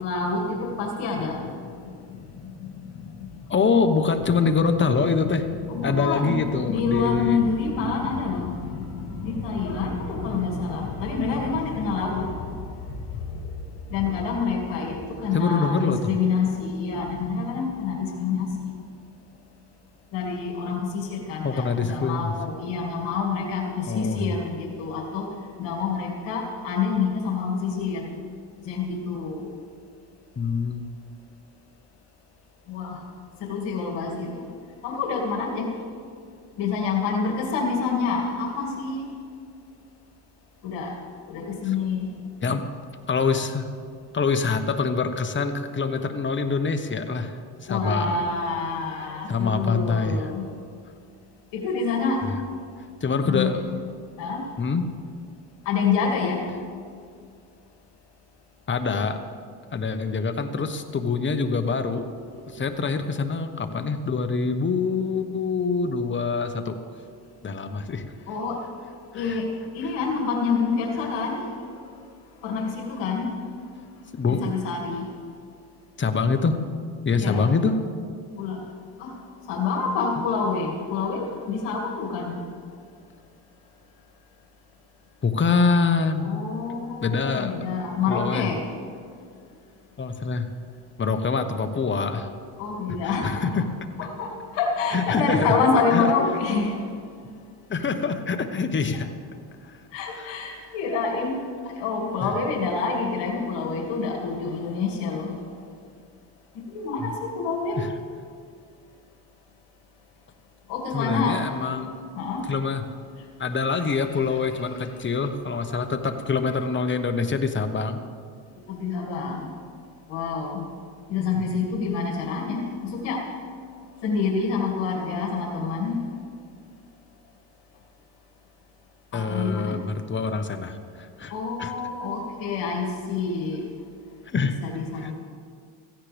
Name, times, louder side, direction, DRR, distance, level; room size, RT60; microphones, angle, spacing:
voice 1, 0.0-1.5 2.6-2.7 4.6-4.7 5.7-12.5 13.9-18.5 20.1-25.3 25.6-28.1 28.6-29.5 32.7-32.9 33.4-34.3 34.8-35.7 36.6-39.1 40.6-40.9 41.3-42.1 47.7-50.5 51.5-52.2 53.2-53.5 54.2-54.4 55.7-56.4 68.3-68.6 69.1-69.5 69.7-71.4 72.4-73.3 74.3-75.0 77.1-77.5 78.4-78.6 79.0-79.1 79.5-82.4 86.2-88.6 92.6-93.5 94.0-94.3 94.6-96.7 99.9-101.4 101.8-105.4 106.7-107.8 110.7-111.4 112.2-112.4 118.7-119.5 120.1-120.6 121.1-123.2 124.0-126.0 129.3-129.8 131.3-133.6 134.4-135.1, left 5 dB, 80° left, 0 dB, 2.3 m, -27 dB
voice 2, 3.5-5.5 5.8-7.4 15.3-16.0 21.4-22.3 23.9-24.3 30.4-30.9 42.4-42.7 43.1-43.7 44.1-48.2 49.3-50.3 52.2-52.4 53.0-53.8 54.6-54.8 58.7-59.2 59.7-62.0 62.5-66.7 67.4-68.0 69.1-69.4 74.1-74.5 76.0-76.5 77.0-77.8 80.2-80.3 85.2-86.3 87.0-87.5 88.1-88.5 90.0-90.5 91.0-92.3 92.9-93.6 94.9-95.5 95.9-96.1 97.7-99.1 99.6-99.7 100.1-100.3 102.2-102.3 107.0-107.1 107.8-107.9 110.9-111.9 112.5-112.8 113.4-118.0 121.4-121.5 129.1-131.3 131.6-131.7 134.3-134.6 135.0-135.1, left 4 dB, 25° left, 8 dB, 1.1 m, -25 dB
16.5 x 15.0 x 3.4 m, 2.2 s
cardioid pair, 100°, 42 cm